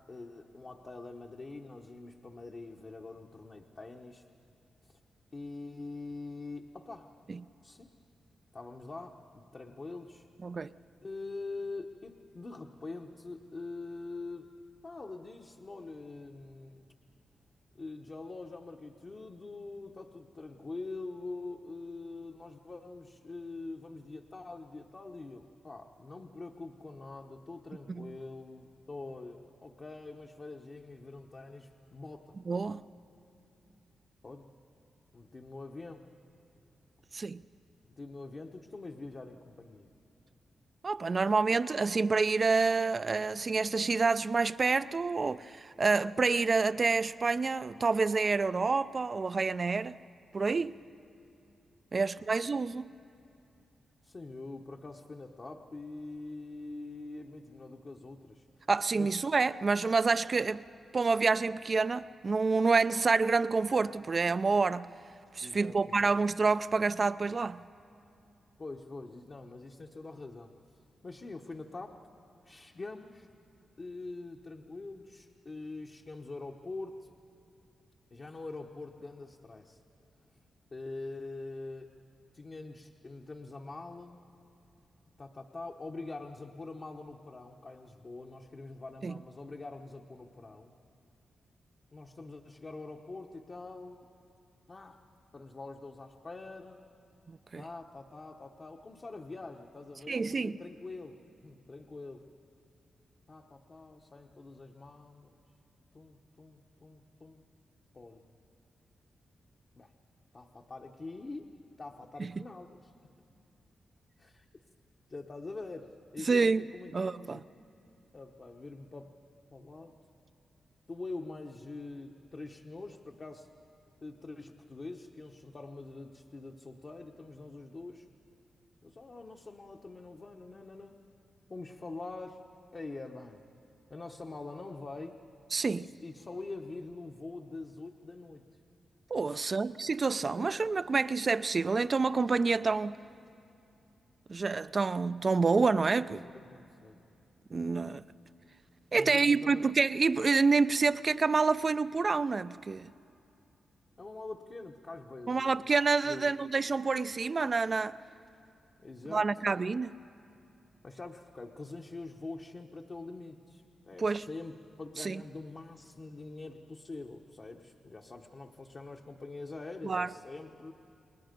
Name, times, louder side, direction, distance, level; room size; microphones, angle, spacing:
voice 1, 0.1-4.2 4.8-4.9 5.3-7.1 7.6-7.9 8.5-10.3 11.0-14.5 14.8-16.8 17.7-32.4 34.2-34.5 35.1-36.1 38.0-39.9 51.9-52.3 54.0-58.5 58.9-59.2 65.4-66.1 68.6-70.5 71.0-72.0 72.4-73.3 73.8-77.1 78.1-79.8 80.7-81.9 82.3-84.2 85.2-90.7 91.9-94.0 94.7-95.0 95.3-96.8 97.6-102.3 103.3-105.4 105.9-107.4 107.9-108.3 109.7-109.9 110.3-113.1 114.2-114.5 115.1-116.9 117.3-117.4 118.1-119.2 119.5-120.0 120.9-123.5 124.0-128.1 128.8-131.0 131.5-132.4 132.7-133.4 133.9-135.2 135.8-138.5 139.3-139.6 140.3-140.9 145.9-147.1 149.0-149.6 154.0-155.5 156.0-156.3 158.8-159.3 160.8-170.7, left 3 dB, 40° left, 1.0 m, -44 dB
voice 2, 32.5-32.8 37.1-37.4 40.8-50.0 50.3-50.8 51.9-52.9 58.7-60.6 60.9-64.9 65.3-67.6 89.0-89.1 97.3-97.6 100.1-100.6 112.2-112.4 116.3-116.6 116.9-117.4 135.5-135.9 139.1-143.0 144.3-146.2 147.5-148.0 148.9-152.9 155.3-158.0 159.1-159.9 164.0-164.3 165.0-165.2 169.8-170.1, right 4 dB, 45° right, 0.5 m, -28 dB
29.0 x 20.5 x 5.2 m
cardioid pair, 70°, 0 cm